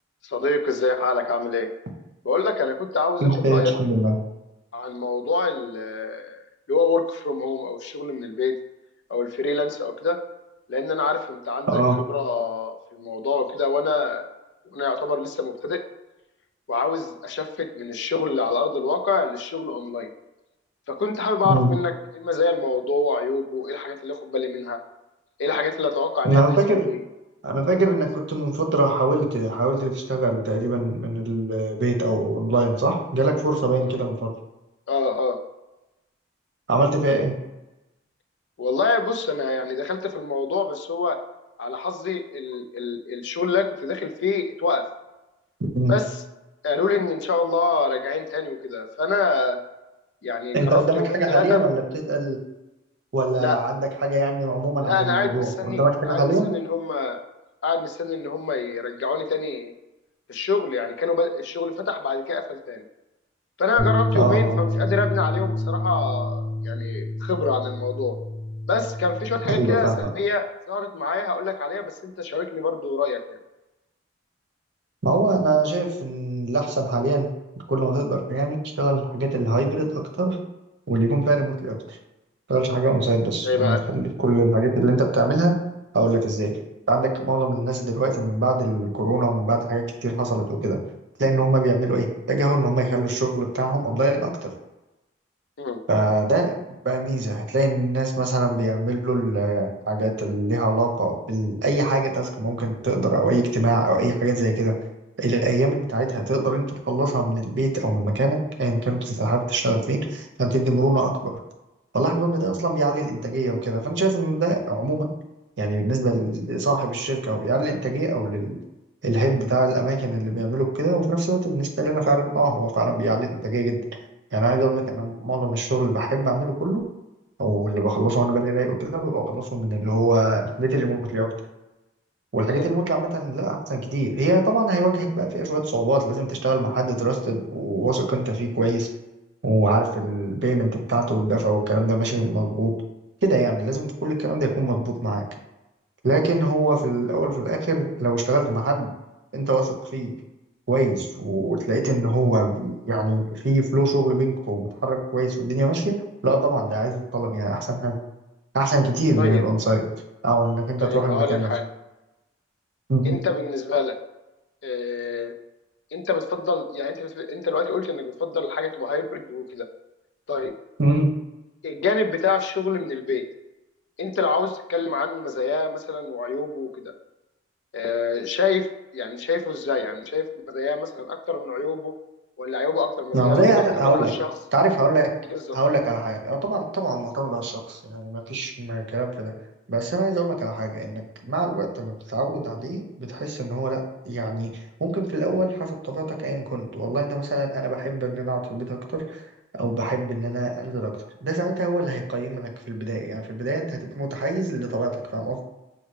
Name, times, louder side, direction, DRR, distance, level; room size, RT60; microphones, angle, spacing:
voice 1, 0.2-1.7 2.2-3.7 4.7-8.5 9.1-10.2 10.7-11.8 12.1-14.3 14.7-15.8 16.7-20.1 20.9-24.8 25.4-26.4 26.8-27.0 27.8-27.9 33.9-34.0 34.9-35.4 38.6-41.2 41.6-44.8 45.9-46.0 46.6-49.6 50.2-51.7 53.4-53.6 54.9-55.8 56.1-57.2 57.6-59.7 60.3-62.8 63.6-68.2 68.7-73.4 83.4-83.8 95.6-95.8 132.5-132.7 146.7-146.8 159.2-159.4 160.8-161.6 163.0-163.9 164.6-165.3 165.9-169.7 170.3-170.5 171.6-173.2 174.0-176.9 177.7-178.7 178.9-181.9 182.4-184.3 185.3-185.4, left 4 dB, 65° left, 6 dB, 0.4 m, -25 dB
voice 2, 3.2-4.2 11.7-12.0 21.5-21.7 26.2-26.9 27.4-34.3 36.7-37.3 45.6-46.0 50.5-52.4 53.1-56.5 64.1-64.6 69.5-70.1 75.0-77.3 77.7-80.4 80.9-82.0 82.5-85.6 85.9-86.5 86.9-90.8 91.2-94.5 95.9-104.8 105.2-111.4 111.9-115.1 115.6-118.6 119.0-123.8 124.3-126.9 127.4-131.3 132.3-138.9 139.4-142.7 143.2-145.2 146.0-148.9 149.3-150.1 150.7-156.0 156.2-158.0 158.5-159.8 160.2-161.5 162.9-163.2 170.8-171.1 183.1-184.1 184.5-185.1 185.5-189.3 189.7-199.2 199.5-205.4, right 2 dB, 65° right, 3 dB, 0.7 m, -23 dB
Bass guitar, 63.8-70.0, left 1 dB, 35° left, 1.0 m, -27 dB
5.5 x 2.2 x 3.2 m, 0.99 s
head